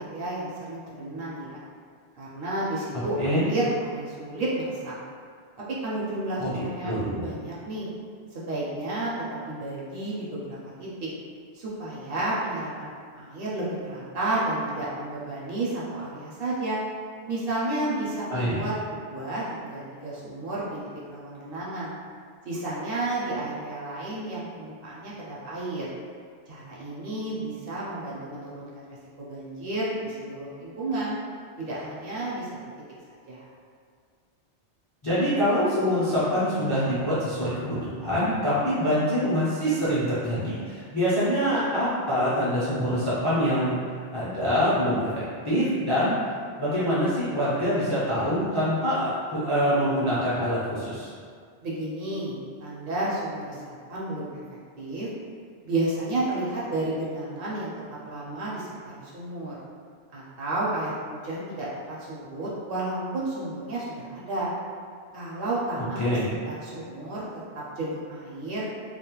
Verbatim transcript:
ya yang sering tergenang ya. Karena di situ Oke. air mulai sulit meresap. Tapi kalau jumlah Oh sumurnya gitu. lebih banyak nih, sebaiknya tetap dibagi di beberapa titik supaya penyerapan air lebih merata dan tidak membebani satu area saja. Misalnya bisa Baik. membuat dua hingga tiga sumur di titik rawan genangan. Sisanya di area lain yang permukaannya kedap air. Cara ini bisa membantu menurunkan resiko banjir di seluruh lingkungan, tidak hanya di satu titik saja. Jadi kalau sumur resapan sudah dibuat sesuai kebutuhan, tapi banjir masih sering terjadi. Biasanya apa tanda sumur resapan yang ada belum efektif dan bagaimana sih warga bisa tahu tanpa eh, menggunakan alat khusus? Begini, tanda sumber resapan belum efektif biasanya terlihat dari genangan yang tetap lama di sekitar sumur atau air hujan tidak cepat surut walaupun sumurnya sudah ada. Kalau tanah Oke. di sekitar sumur tetap jernih air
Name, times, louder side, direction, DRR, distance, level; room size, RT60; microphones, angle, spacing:
voice 1, 0.0-1.6 2.2-3.2 3.5-4.9 5.6-7.9 8.3-11.1 11.5-12.9 13.2-16.8 17.3-20.8 21.1-21.9 22.4-25.9 26.5-28.9 29.2-31.2 31.6-32.5 33.3-33.5 51.6-54.3 54.8-55.1 55.6-57.7 58.1-59.6 60.1-64.5 65.1-66.0 66.5-67.3 67.5-68.7, right 2 dB, 65° right, -6 dB, 0.7 m, -31 dB
voice 2, 2.9-3.5 6.4-7.3 18.3-18.6 35.0-43.8 44.1-46.1 46.6-51.1 66.0-66.3, equal, 35° left, -11 dB, 0.4 m, -25 dB
2.3 x 2.0 x 2.9 m, 2.1 s
omnidirectional pair, 1.2 m